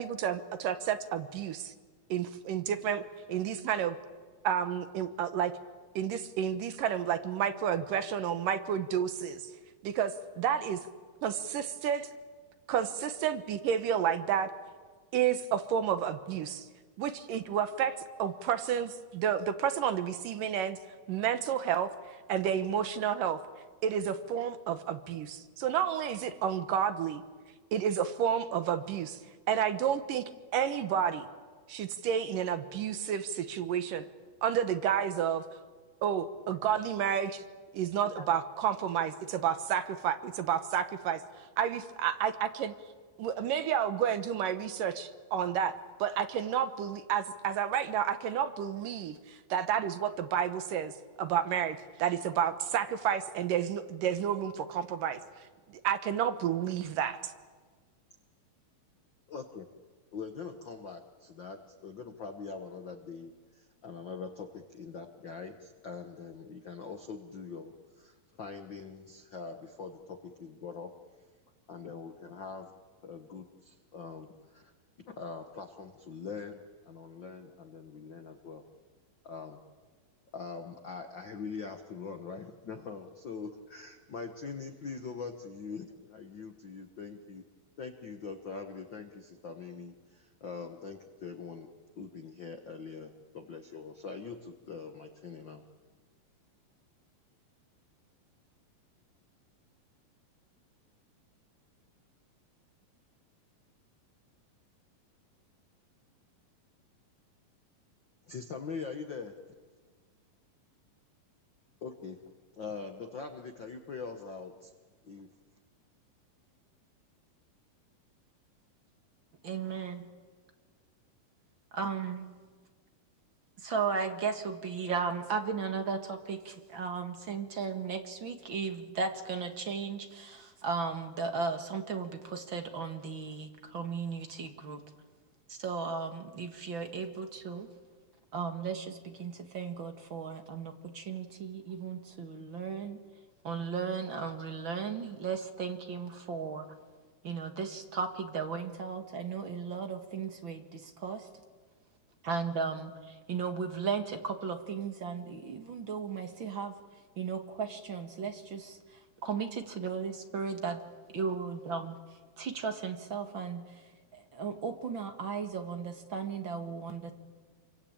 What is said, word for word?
people to, to accept abuse in in different in these kind of um in, uh, like in this in these kind of like microaggression or micro doses, because that is consistent consistent behavior like that is a form of abuse, which it will affect a person's the, the person on the receiving end mental health and their emotional health. It is a form of abuse. So not only is it ungodly, it is a form of abuse. And I don't think anybody should stay in an abusive situation under the guise of, oh, a godly marriage is not about compromise, it's about sacrifice. It's about sacrifice. I, ref- I, I can, maybe I'll go and do my research on that, but I cannot believe, as, as I right now, I cannot believe that that is what the Bible says about marriage, that it's about sacrifice and there's no, there's no room for compromise. I cannot believe that. Okay, we're going to come back to that. We're going to probably have another day and another topic in that guide, and um, you can also do your findings uh, before the topic is brought up, and then we can have a good um, uh, platform to learn and unlearn, and then we learn as well. Um, um, I, I really have to run right now, so my Trini, please, over to you. I yield to you. Thank you. Thank you, Doctor Abide. Thank you, Sister Mimi. Um, thank you to everyone who's been here earlier. God bless you all. So I yield to uh, my Trini now. Sister Mary, are you there? Okay. Uh, Doctor Abide, can you pray us out? If... Amen. Um, so I guess we'll be um, having another topic um, same time next week. If that's gonna change, um, the uh, something will be posted on the community group. So um, if you're able to, um, let's just begin to thank God for an opportunity even to learn, unlearn, and relearn. Let's thank Him for, you know, this topic that went out. I know a lot of things were discussed, and um, you know, we've learned a couple of things, and even though we might still have, you know, questions, let's just commit it to the Holy Spirit that it would um, teach us Himself and uh, open our eyes of understanding, that we'll under,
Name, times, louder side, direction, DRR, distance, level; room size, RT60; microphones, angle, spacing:
voice 1, 0.0-1.7 2.1-3.0 3.3-4.0 4.4-5.5 6.0-9.4 9.8-10.8 11.2-12.1 12.7-14.5 15.1-16.7 17.0-20.8 21.1-21.9 22.3-23.4 23.8-27.2 27.7-29.2 29.5-30.2 30.5-31.3 31.7-34.1 34.4-35.4 36.0-37.4 37.7-41.2 41.6-42.7 43.2-45.7 46.0-50.9 51.2-55.2 55.8-57.3, right 9 dB, 70° right, 10 dB, 2.7 m, -30 dB
voice 2, 59.3-59.7 60.1-70.9 71.7-72.7 73.0-74.7 75.1-78.6 79.2-79.6 80.3-87.4 87.8-91.7 92.0-95.6 108.2-109.4 111.8-112.2 112.6-114.7 115.0-115.3, left 5 dB, 60° left, 6 dB, 1.2 m, -43 dB
voice 3, 119.4-120.1 121.7-122.3 123.6-134.8 135.5-137.7 138.3-143.0 143.4-146.7 147.2-151.2 152.2-156.7 157.2-158.8 159.2-160.8 161.1-162.0 162.4-163.6 164.1-167.1, right 5 dB, 45° right, 6 dB, 1.9 m, -35 dB
28.0 x 23.5 x 8.8 m, 1.5 s
omnidirectional pair, 4.1 m